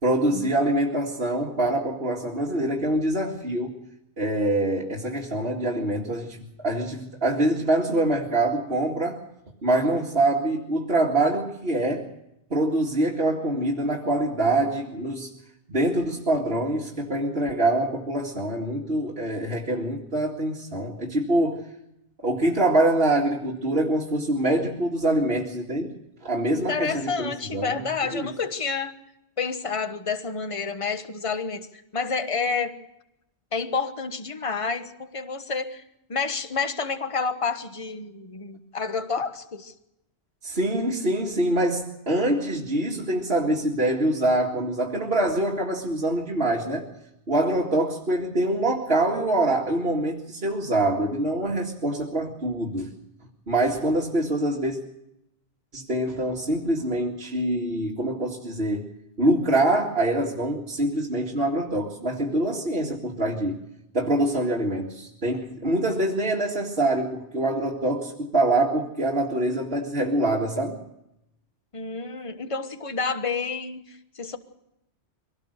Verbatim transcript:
produzir alimentação para a população brasileira, que é um desafio, é, essa questão, né, de alimentos. A gente, a gente, às vezes a gente vai no supermercado, compra, mas não sabe o trabalho que é produzir aquela comida na qualidade, nos, dentro dos padrões que é para entregar à população. É muito, é, requer muita atenção. É tipo, o quem trabalha na agricultura é como se fosse o médico dos alimentos, entende? A mesma Interessante, verdade. Eu nunca tinha pensado dessa maneira, médico dos alimentos. Mas é, é, é importante demais, porque você mexe, mexe também com aquela parte de agrotóxicos? Sim, sim, sim. Mas antes disso, tem que saber se deve usar, quando usar. Porque no Brasil acaba se usando demais, né? O agrotóxico, ele tem um local e um horário, um momento de ser usado. Ele não é uma resposta para tudo. Mas quando as pessoas, às vezes, tentam simplesmente, como eu posso dizer, lucrar, aí elas vão simplesmente no agrotóxico. Mas tem toda uma ciência por trás de, da produção de alimentos. Tem, muitas vezes nem é necessário, porque o agrotóxico está lá porque a natureza está desregulada, sabe? Hum, então, se cuidar bem, se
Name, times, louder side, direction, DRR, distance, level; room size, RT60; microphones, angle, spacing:
voice 1, 0.0-3.8 4.2-9.3 9.6-12.1 12.5-15.3 15.7-21.6 22.2-26.0 26.2-28.3 40.4-46.9 47.3-52.9 53.5-54.8 55.7-58.8 59.2-63.6 63.9-70.8, right 1 dB, 55° right, -2 dB, 2.4 m, -25 dB
voice 2, 26.5-28.9 29.4-32.7 33.5-35.8 36.1-39.7 71.7-74.4, left 5 dB, 30° left, 8 dB, 1.3 m, -29 dB
23.0 x 18.5 x 6.6 m, 0.85 s
omnidirectional pair, 1.2 m